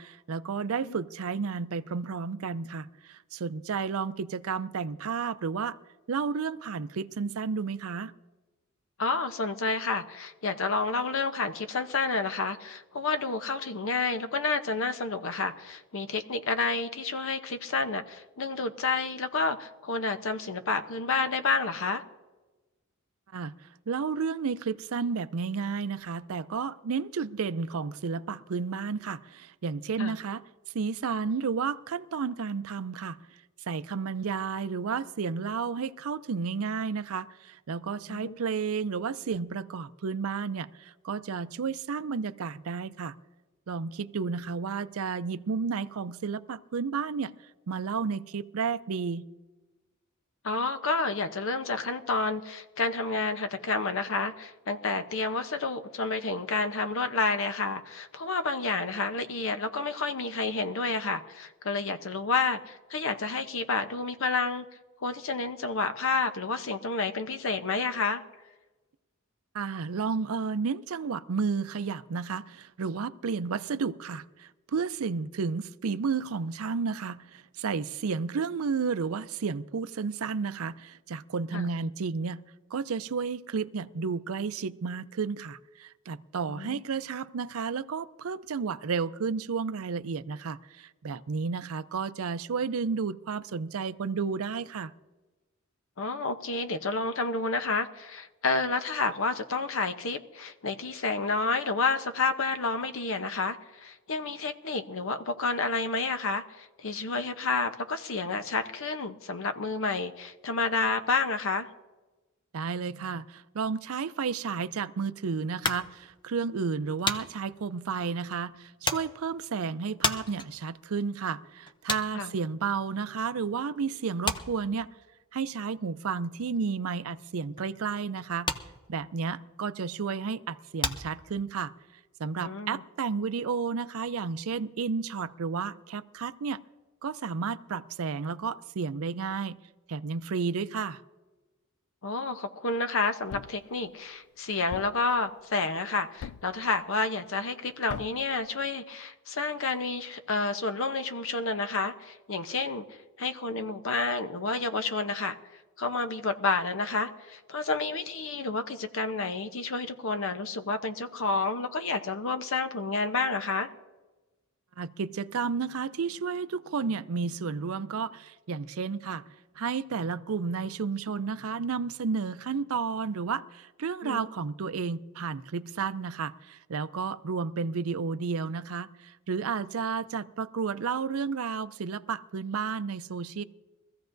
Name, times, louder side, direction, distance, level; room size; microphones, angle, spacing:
voice 1, 0.0-5.8 6.1-8.1 23.3-23.5 23.9-30.4 30.7-33.2 33.7-43.1 43.7-47.3 47.7-49.3 69.5-82.4 82.7-94.9 112.5-124.9 125.3-128.5 128.9-131.7 132.2-136.6 137.0-139.6 139.9-141.0 164.8-169.2 169.6-183.4, right 5 dB, 80° right, 0.5 m, -32 dB
voice 2, 9.0-22.0 30.0-30.2 38.1-38.4 50.4-64.6 65.0-68.2 81.5-81.7 86.5-86.8 96.0-111.7 122.1-122.3 132.4-132.8 142.0-152.8 153.2-155.4 155.8-163.7 174.0-174.3, left 3 dB, 70° left, 0.8 m, -30 dB
sound 1, 115.6-123.5 123.7-131.8, left 3 dB, 20° left, 0.7 m, -35 dB
Thump thud, 143.3-143.7 144.7-145.1 146.2-146.6 147.9-148.3, left 8 dB, 90° left, 0.3 m, -40 dB
23.5 x 15.0 x 2.6 m
head